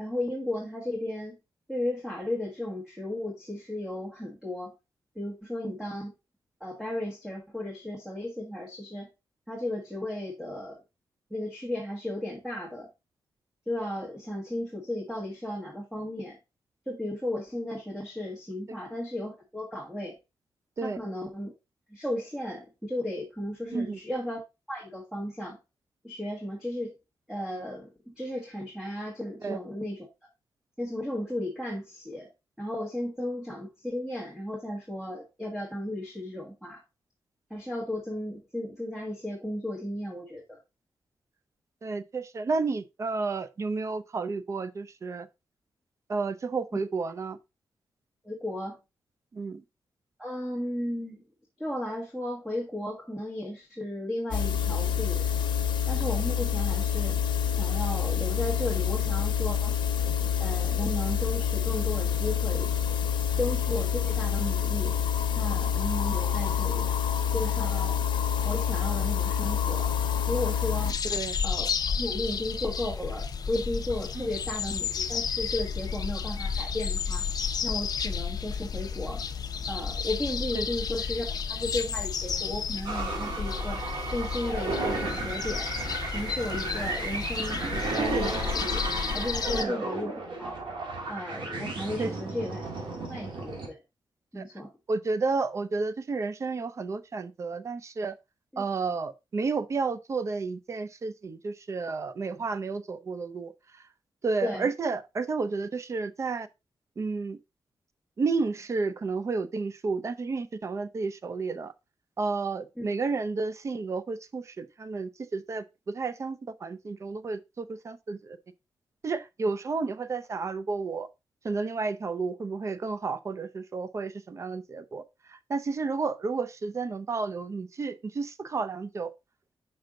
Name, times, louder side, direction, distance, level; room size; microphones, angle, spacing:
voice 1, 0.0-1.4 1.7-4.7 5.1-6.1 6.6-9.1 9.5-10.8 11.3-12.9 13.7-16.4 16.9-20.1 20.8-21.5 21.9-24.4 24.7-25.6 26.0-26.9 27.3-30.1 30.8-32.3 32.6-36.8 37.5-40.6 48.2-48.8 50.2-51.2 51.6-55.3 55.9-57.2 57.6-59.7 60.4-62.7 63.4-65.0 65.3-66.9 67.3-68.0 68.4-69.9 70.3-71.0 71.4-77.2 77.6-79.2 79.7-83.8 84.1-85.7 86.1-87.6 88.0-88.9 89.1-90.6 91.1-92.7 93.0-93.8 94.3-94.7 98.5-98.6 104.4-104.7 112.8-112.9, left 1 dB, 5° right, 1.5 m, -34 dB
voice 2, 41.8-45.3 46.1-47.4 49.3-49.6 71.0-71.3 74.2-74.3 80.5-80.6 89.5-89.7 92.0-92.1 94.3-94.4 94.9-98.2 98.6-103.5 104.2-106.5 107.0-107.4 108.2-111.7 112.2-118.4 119.0-121.1 121.4-125.0 125.3-129.1, right 4 dB, 35° right, 0.5 m, -31 dB
sound 1, 54.3-70.9, left 8 dB, 70° left, 1.0 m, -27 dB
sound 2, 70.9-89.6, left 6 dB, 50° left, 0.7 m, -32 dB
sound 3, 82.9-93.7, right 3 dB, 80° right, 2.0 m, -34 dB
5.5 x 5.2 x 3.6 m
wide cardioid pair, 145°, 8 cm